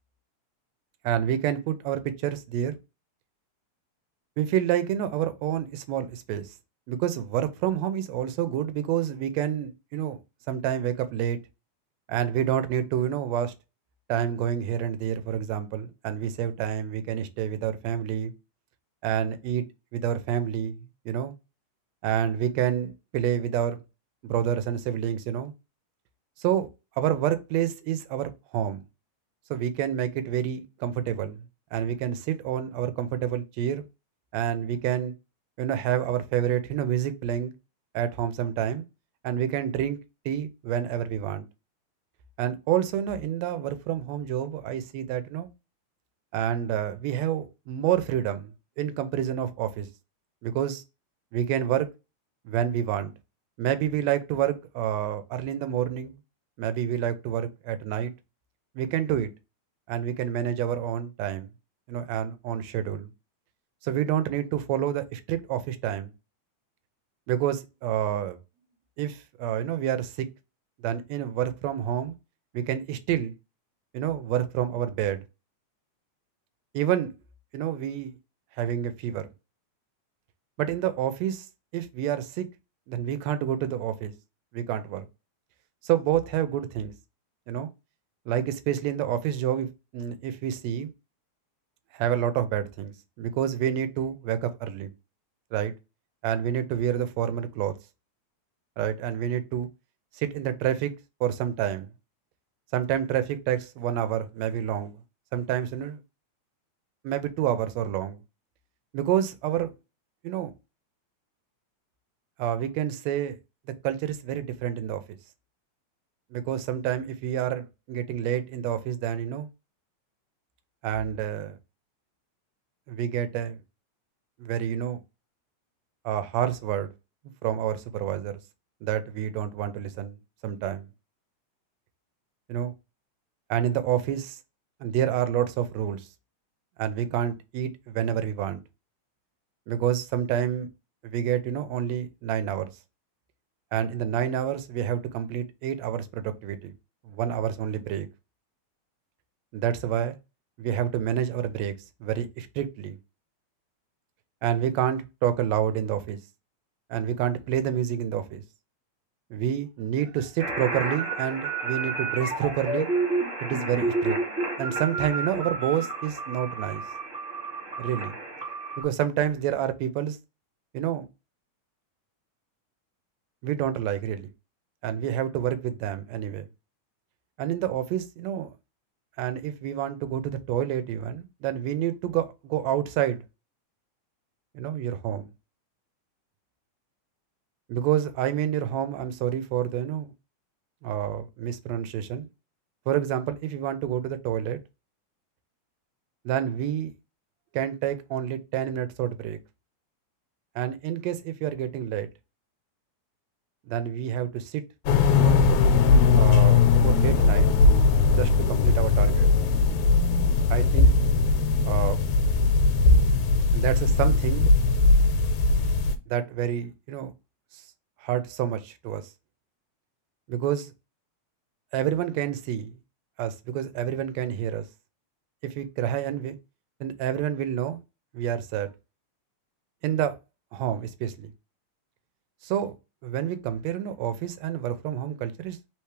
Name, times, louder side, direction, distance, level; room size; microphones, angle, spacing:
voice 1, 1.0-2.8 4.4-6.5 6.9-10.2 10.5-11.4 12.1-13.5 14.1-18.3 19.0-19.6 19.9-20.7 21.0-21.3 22.0-23.8 24.2-25.5 26.4-26.7 27.0-28.8 29.5-31.4 31.7-33.9 34.3-35.1 35.6-37.5 37.9-38.8 39.2-40.0 40.2-41.5 42.4-45.5 46.3-48.5 48.8-49.9 50.4-50.8 51.3-51.9 52.4-53.1 53.6-56.1 56.6-58.1 58.8-59.3 59.9-61.5 61.9-63.1 63.8-66.1 67.3-68.4 69.0-70.3 70.8-72.1 72.5-73.3 73.9-75.2 76.7-77.1 77.5-78.1 78.6-79.3 80.6-81.5 81.7-82.5 82.9-84.1 84.5-85.1 85.8-86.9 87.5-87.7 88.3-90.9 91.9-94.9 95.5-95.7 96.2-97.7 98.8-99.7 100.2-100.9 101.2-101.9 102.7-105.0 105.3-106.0 107.0-108.2 108.9-109.7 110.2-110.5 112.4-113.4 113.8-115.2 116.3-119.5 120.8-121.6 122.9-123.6 124.4-125.0 126.0-126.9 127.4-128.3 128.8-130.2 130.4-130.9 132.5-132.7 133.5-134.4 134.8-136.1 136.8-138.6 139.7-140.7 141.0-142.7 143.7-146.7 147.0-148.1 149.5-150.2 150.6-151.7 152.0-153.0 154.4-156.2 156.9-158.4 159.3-162.9 163.4-164.2 164.6-166.8 167.8-168.1 168.8-170.2 170.7-171.1 173.4-174.3 174.8-176.5 177.4-178.5 179.2-183.2 184.5-185.3 187.7-190.1 190.8-192.3 192.9-194.6 196.2-196.9 197.5-199.4 200.5-202.1 203.7-204.6 205.1-205.4 206.1-207.5 208.0-209.3 210.5-210.9 211.6-212.0 213.5-214.5 216.1-217.1 217.5-217.6 218.0-219.1 220.3-220.7 221.7-222.7 223.2-224.6 225.4-226.4 226.8-227.8 228.1-228.7 229.8-230.2 230.5-231.3 232.4-232.7 233.0-235.6, right 10 dB, 75° right, 1.7 m, -28 dB
sound 1, 160.4-168.8, right 3 dB, 35° right, 1.3 m, -30 dB
sound 2, 204.9-216.0, left 3 dB, 85° left, 2.2 m, -19 dB
4.5 x 3.5 x 3.2 m
omnidirectional pair, 3.5 m